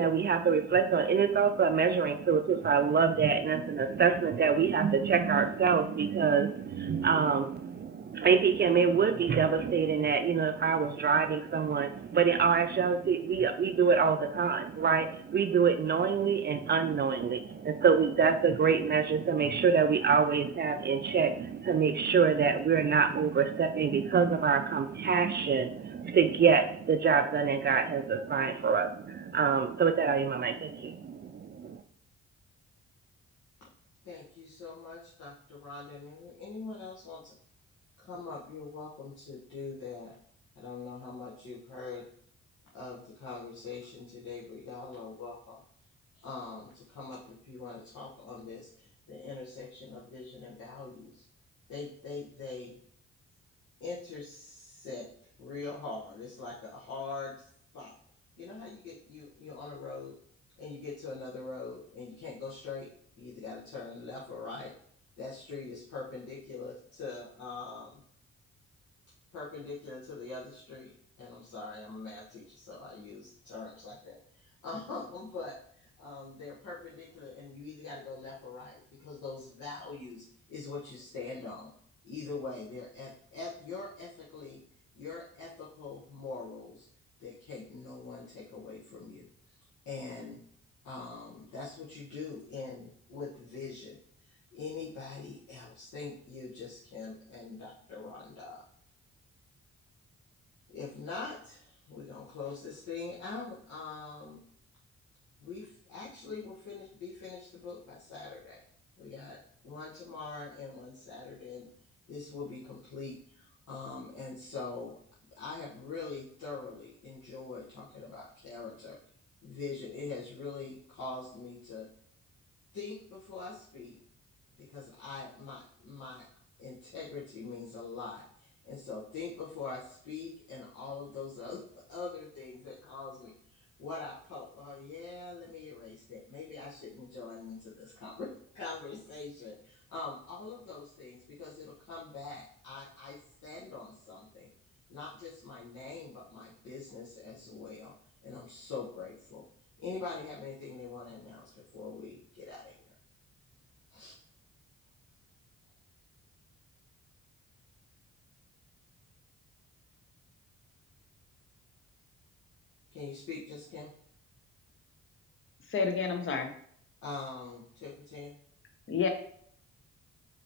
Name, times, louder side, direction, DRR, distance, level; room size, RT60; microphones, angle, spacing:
voice 1, 0.0-31.8, right 6 dB, 35° right, 8 dB, 0.4 m, -26 dB
voice 2, 34.0-37.4 38.0-40.1 40.5-42.0 42.7-45.6 46.1-51.2 51.7-52.8 53.8-55.0 55.4-57.5 57.7-57.9 58.4-60.1 60.6-62.9 63.2-64.7 65.2-68.0 69.3-81.7 82.0-84.6 84.9-86.9 87.2-89.6 89.8-90.4 90.8-98.6 100.7-104.4 105.4-108.6 109.0-109.4 109.6-111.7 112.1-115.0 115.3-119.0 119.4-121.9 122.7-124.0 124.6-126.2 126.6-138.3 138.5-144.5 144.9-147.9 148.2-149.4 149.8-152.9 153.9-154.2 162.9-163.9 167.0-168.3, left 4 dB, 70° left, -8 dB, 1.4 m, -43 dB
voice 3, 165.7-166.5 168.9-169.1, left 5 dB, 40° left, 5 dB, 0.8 m, -29 dB
4.9 x 3.1 x 3.0 m, 0.63 s
hypercardioid pair, 45°, 32 cm